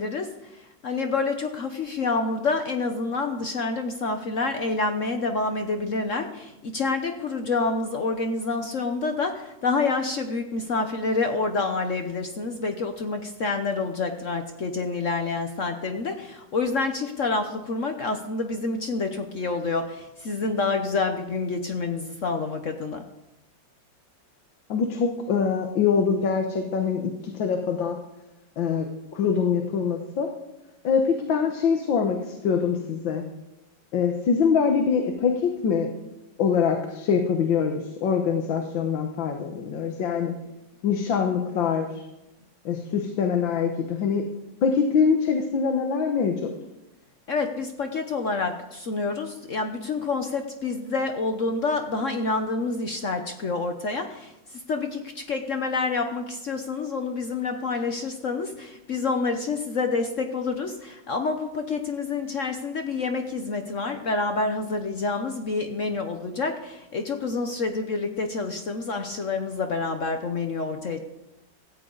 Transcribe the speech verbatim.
ederiz. Hani böyle çok hafif yağmurda en azından dışarıda misafirler eğlenmeye devam edebilirler. İçeride kuracağımız organizasyonda da daha yaşlı büyük misafirleri orada ağırlayabilirsiniz. Belki oturmak isteyenler olacaktır artık gecenin ilerleyen saatlerinde. O yüzden çift taraflı kurmak aslında bizim için de çok iyi oluyor. Sizin daha güzel bir gün geçirmenizi sağlamak adına. Bu çok e, iyi olur gerçekten, hani iki tarafa da e, kurulum yapılması. E, peki ben şey sormak istiyorum size. E, sizin böyle bir paket mi olarak şey yapabiliyoruz, organizasyondan faydalanıyoruz? Yani nişanlıklar, e, süslemeler gibi. Hani paketlerin içerisinde neler mevcut? Evet, biz paket olarak sunuyoruz. Yani bütün konsept bizde olduğunda daha inandığımız işler çıkıyor ortaya. Siz tabii ki küçük eklemeler yapmak istiyorsanız onu bizimle paylaşırsanız biz onlar için size destek oluruz. Ama bu paketimizin içerisinde bir yemek hizmeti var. Beraber hazırlayacağımız bir menü olacak. E, çok uzun süredir birlikte çalıştığımız aşçılarımızla beraber bu menüyü ortaya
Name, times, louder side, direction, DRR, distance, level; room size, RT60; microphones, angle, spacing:
voice 1, 0.0-23.0 47.3-71.0, left 3 dB, 50° left, 6 dB, 1.1 m, -28 dB
voice 2, 24.7-28.0 28.6-28.9 29.1-30.3 30.8-33.2 33.9-35.9 36.4-40.3 40.8-41.9 42.7-44.2 44.6-46.5, left 6 dB, 90° left, 4 dB, 1.9 m, -24 dB
17.0 x 14.5 x 3.9 m, 0.94 s
omnidirectional pair, 2.0 m